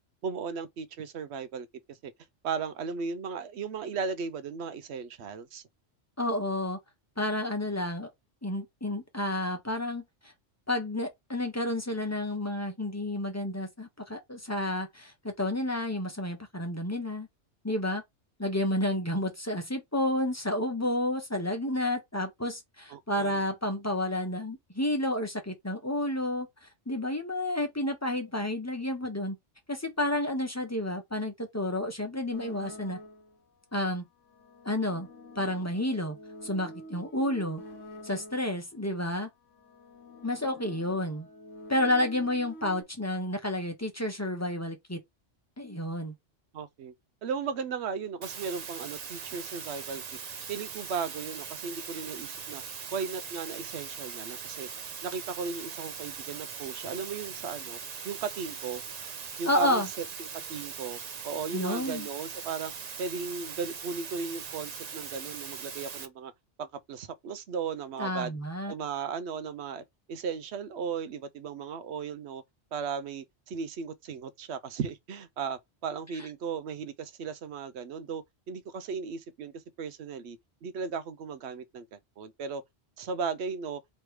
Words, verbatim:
bumuo ng teacher survival kit kasi parang alam mo yun, mga yung mga ilalagay ba dun mga essentials? Oo, parang ano lang, in in ah, parang 'pag na nagkaroon sila ng mga hindi maganda sa paka sa katawan nila, yung masama yung pakiramdam nila, 'di ba? Lagyan mo ng gamot sa sipon, sa ubo, sa lagnat, tapos Oo, para pampawala ng hilo or sakit ng ulo, 'di ba? Yung mga pinapahid-pahid lagyan mo dun. Kasi parang ano siya 'di ba, 'pag nagtuturo siyempre di maiwasan na, um ano, parang mahilo, sumakit yung ulo, sa stress, 'di ba? Mas okey yun. Pero lalagyan mo yung pouch ng nakalagay, "Teacher Survival Kit." Ayun. okey. Alam mo maganda nga yun 'no, kasi meron pang ano, teacher survival kit. Feeling ko bago yun 'no, kasi hindi ko rin naisip na why not nga na essential na lang kasi nakita ko rin yung isa kong kaibigan nag-post siya. Alam mo yung sa ano, yung katingko? Yung parang Oo, set yung katingko, oo, yung mga yun. gano'n. So, parang puwedeng ganu kunin ko rin yung concept ng gano'n 'no, maglagay ako ng mga panghaplos-haplos do'n, ng mga bad Tama, ng mga ano, ng mga essential oil, iba't ibang mga oil 'no, para may sinisingot-singot siya kasi, ah, parang feeling ko mahilig kasi sila sa mga gano'n. Though hindi ko kasi iniisip 'yun kasi personally, hindi talaga ako gumagamit ng gano'n. Pero sabagay 'no,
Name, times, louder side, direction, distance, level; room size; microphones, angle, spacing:
voice 1, 0.2-2.1 2.4-5.6 22.9-23.3 46.5-46.9 47.2-50.0 50.5-52.6 52.9-54.7 55.0-57.8 58.0-58.8 59.4-61.0 61.2-62.7 63.0-66.3 66.6-68.3 68.7-72.4 72.7-82.6 83.0-83.8, right 5 dB, 65° right, 0.9 m, -36 dB
voice 2, 6.2-6.8 7.2-8.1 8.4-10.0 10.7-17.3 17.6-18.0 18.4-29.4 29.7-33.0 33.7-34.1 34.6-35.1 35.3-36.2 36.4-37.6 38.0-39.3 40.2-41.3 41.7-45.0 45.6-46.1 59.5-59.9 61.5-62.1 68.0-68.7, left 1 dB, 15° left, 0.9 m, -30 dB
sound 1, 32.3-33.4 34.2-38.7 39.4-42.8, equal, 80° left, 1.4 m, -48 dB
sound 2, 48.2-66.1, right 6 dB, 45° right, 0.6 m, -41 dB
3.2 x 3.1 x 4.7 m
omnidirectional pair, 1.3 m